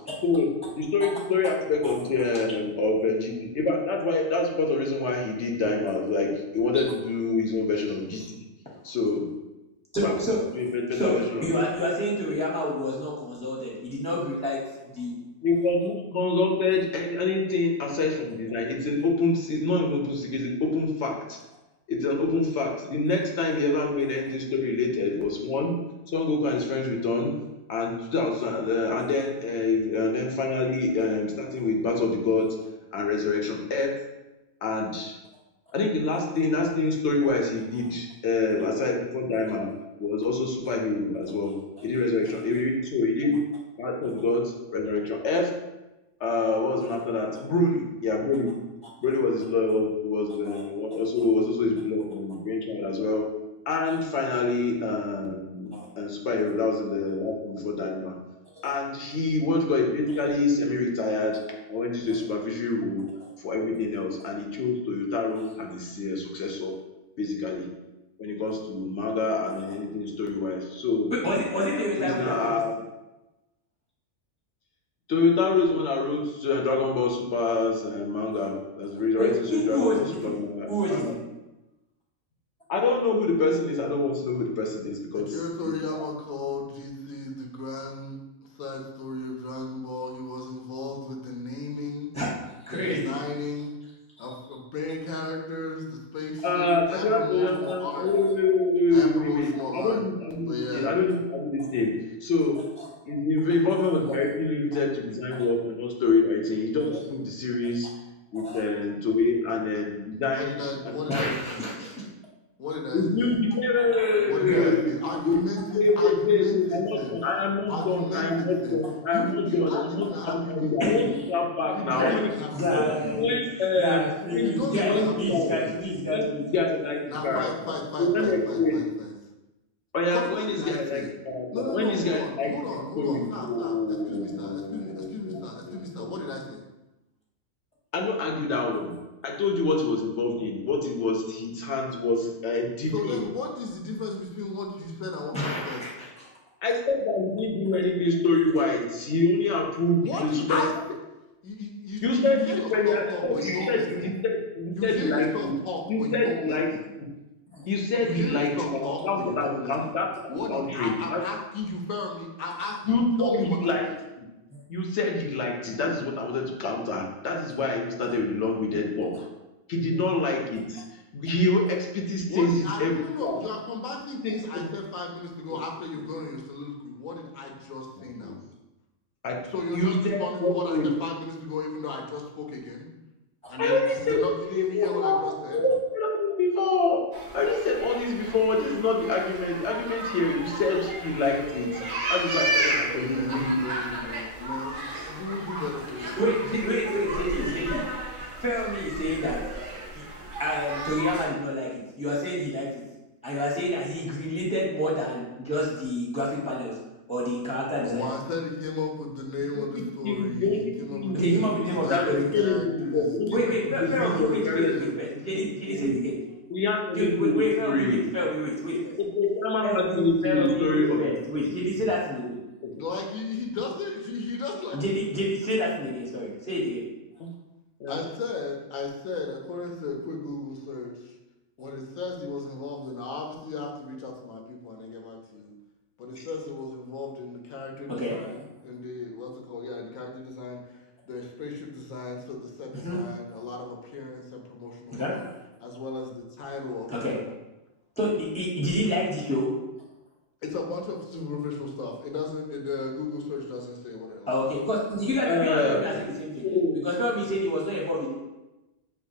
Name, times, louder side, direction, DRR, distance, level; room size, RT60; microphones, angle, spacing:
voice 1, 0.8-8.2 8.8-9.2 10.0-10.2 10.5-11.5 15.4-21.4 21.9-25.8 26.1-27.3 27.7-32.6 32.9-33.9 34.6-35.1 35.7-39.7 40.0-41.6 41.8-43.4 43.8-45.5 46.2-48.5 49.0-53.2 53.7-58.1 58.6-61.4 61.7-63.0 63.4-66.7 67.2-67.7 68.2-71.1 71.5-72.7 75.1-81.1 82.7-85.3 85.6-85.8 96.4-102.6 103.1-107.9 108.3-111.2 112.9-115.4 115.7-122.3 122.7-125.6 126.1-127.7 128.0-128.8 129.9-132.5 133.0-136.1 137.9-139.0 139.2-143.3 146.6-150.6 152.0-155.5 155.9-156.7 157.7-161.2 162.8-163.9 164.1-164.3 164.7-169.3 169.7-170.8 171.1-173.4 174.2-174.7 178.2-178.3 179.2-179.4 179.7-180.9 183.6-187.0 187.3-191.8 192.1-193.6 197.2-197.7 209.5-216.0 216.5-218.0 218.7-221.0 221.4-221.6 222.6-222.8 227.2-227.3 227.8-228.0 236.2-236.3 255.3-256.0 256.4-256.8, left 3 dB, 65° left, 1 dB, 0.9 m, -26 dB
voice 2, 9.9-10.4 10.9-15.1 41.4-41.5 50.4-50.6 55.7-55.9 62.1-62.2 65.4-65.5 71.1-72.5 79.2-80.3 80.7-81.2 92.1-92.3 92.6-93.2 94.2-94.3 97.6-97.7 98.1-98.3 106.9-107.0 108.3-108.6 111.1-111.9 113.8-114.7 115.0-115.4 120.8-121.2 122.0-122.1 122.5-123.3 123.6-126.6 145.3-146.3 153.4-153.7 157.5-157.6 162.6-162.7 196.0-197.8 198.4-199.4 200.4-202.8 203.2-206.8 207.1-208.1 211.1-212.3 213.3-216.1 216.9-218.9 219.6-222.4 224.7-226.8 237.9-238.4 242.8-243.0 244.9-245.1 246.9-247.1 248.0-249.5 254.3-256.6 256.8-258.1, left 1 dB, 5° left, -6 dB, 0.9 m, -28 dB
voice 3, 85.1-88.2 88.5-92.1 92.7-93.7 94.2-98.1 98.9-100.0 100.3-100.9 110.1-111.7 112.6-113.4 114.2-117.2 117.7-118.8 119.1-121.1 121.7-123.2 124.4-125.9 127.1-129.1 130.1-131.1 131.5-133.8 134.1-136.6 142.9-145.8 150.0-150.7 151.4-154.1 154.8-156.9 158.0-160.0 160.3-163.9 172.3-178.3 179.5-182.9 183.5-185.6 192.9-197.6 207.8-215.0 222.7-225.1 227.9-231.1 231.6-235.5 236.0-245.2 245.6-247.2 250.4-254.4, left 3 dB, 85° left, 1 dB, 1.1 m, -34 dB
sound 1, 187.1-201.2, right 1 dB, 80° right, 1.2 m, -33 dB
6.7 x 2.3 x 2.7 m, 0.99 s
omnidirectional pair, 1.4 m